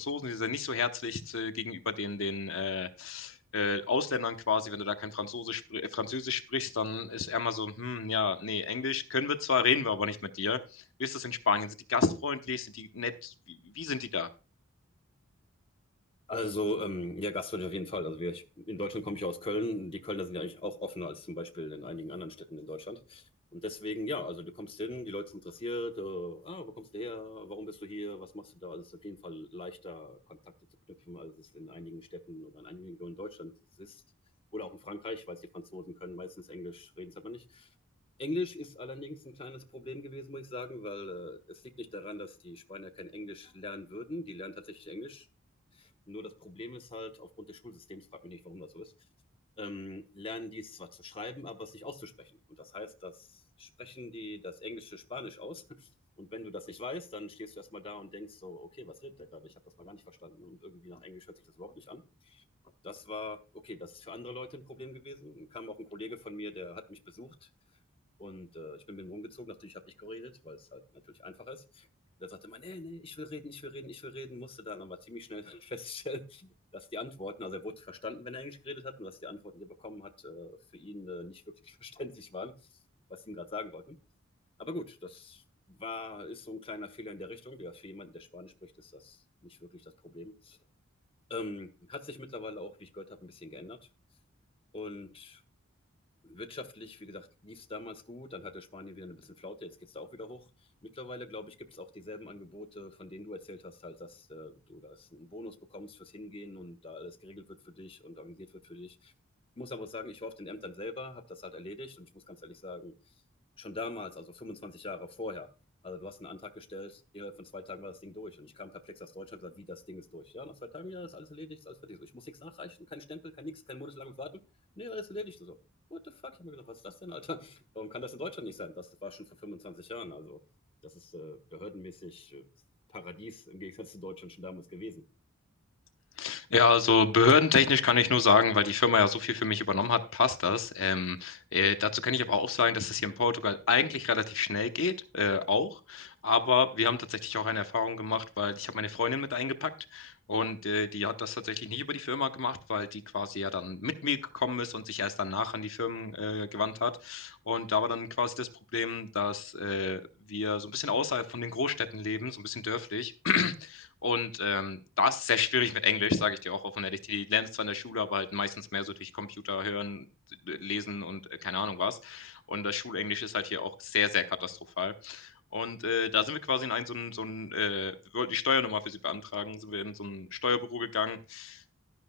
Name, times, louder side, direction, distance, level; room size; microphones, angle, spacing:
voice 1, 0.0-14.3 136.2-170.0 170.4-181.7, left 5 dB, 75° left, 0.9 m, -29 dB
voice 2, 16.3-30.4 30.9-33.5 33.8-34.0 34.5-37.7 38.2-45.3 45.7-48.9 49.6-52.3 52.6-55.9 56.2-61.3 61.6-62.4 62.8-67.5 68.2-70.8 71.2-71.9 72.2-82.5 83.1-84.0 84.6-85.4 85.7-89.2 89.4-90.6 91.3-93.8 94.7-95.4 96.2-100.5 100.8-109.1 109.6-112.9 113.6-115.5 115.8-124.4 124.8-125.6 125.9-130.4 130.8-132.4 132.9-135.0, left 2 dB, 25° left, 0.9 m, -42 dB
12.0 x 11.0 x 2.2 m
head